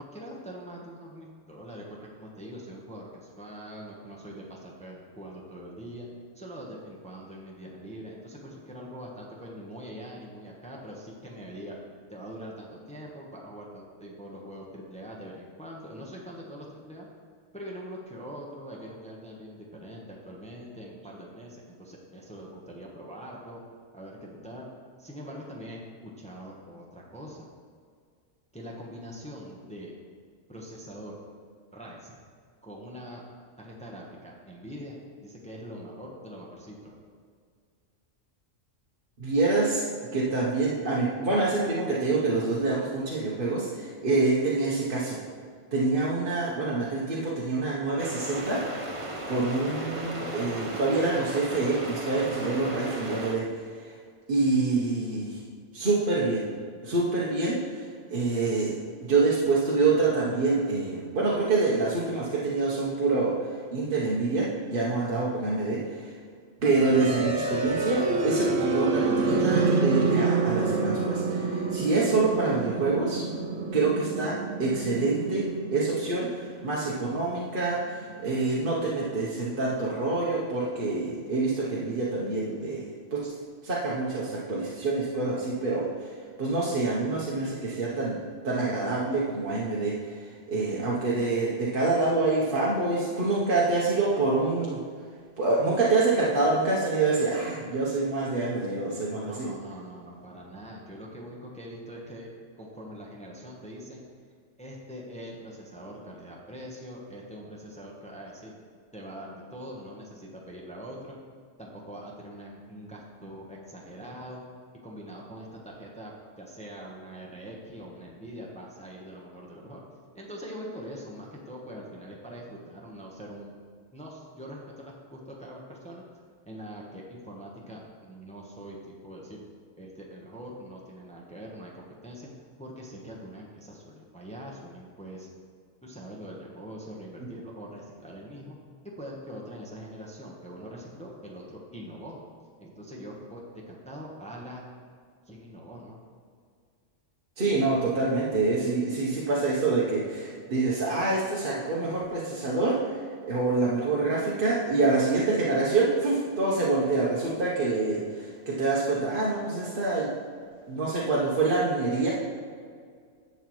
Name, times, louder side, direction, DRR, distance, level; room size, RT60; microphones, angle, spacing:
voice 1, 0.0-6.1 6.3-11.8 12.1-17.1 17.5-23.6 23.9-24.7 25.0-27.5 28.5-29.9 30.5-31.2 31.7-32.2 32.6-33.2 33.6-36.9 99.2-102.3 102.6-104.0 104.6-108.5 108.9-111.2 111.6-114.4 114.8-119.8 120.1-123.5 123.9-126.0 126.4-129.5 129.8-132.3 132.6-135.3 135.8-138.6 138.8-142.2 142.6-144.6 145.2-146.0, equal, 5° left, -3 dB, 1.1 m, -43 dB
voice 2, 39.2-39.8 40.1-45.2 45.7-48.7 49.2-53.5 53.7-54.0 54.3-55.4 55.7-56.5 56.8-58.8 59.0-66.1 66.6-73.2 73.7-83.3 83.6-86.1 86.4-88.2 88.4-94.8 95.4-99.5 147.4-160.1 160.7-162.1, right 3 dB, 45° right, -6 dB, 1.2 m, -26 dB
sound 1, 48.0-53.4, right 1 dB, 30° right, 0.9 m, -36 dB
sound 2, 66.6-78.5, right 4 dB, 70° right, 1.2 m, -28 dB
11.0 x 7.1 x 3.1 m, 2.1 s
omnidirectional pair, 1.3 m